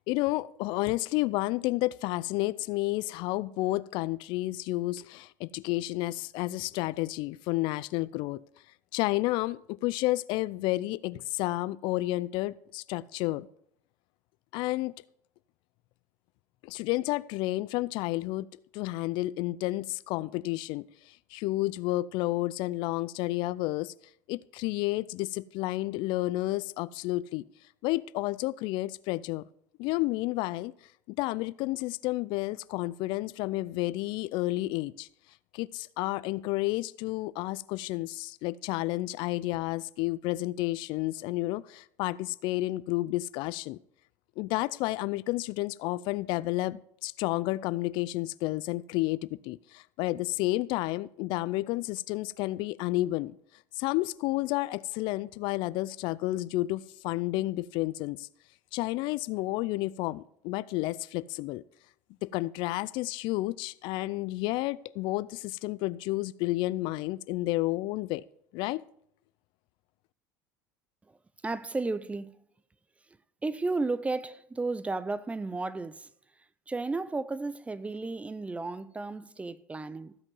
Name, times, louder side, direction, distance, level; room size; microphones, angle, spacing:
voice 1, 0.1-8.4 8.9-13.5 14.5-14.9 16.6-18.5 18.7-23.9 24.3-27.4 27.8-29.5 29.8-30.7 31.1-35.1 35.5-43.8 44.4-53.4 53.7-58.3 58.7-61.6 62.2-68.3 68.5-68.8, left 18 dB, 65° left, 0.4 m, -31 dB
voice 2, 71.4-72.4 73.4-76.1 76.7-80.2, right 3 dB, 15° right, 0.5 m, -33 dB
15.0 x 5.3 x 5.4 m
supercardioid pair, 90°, 9 cm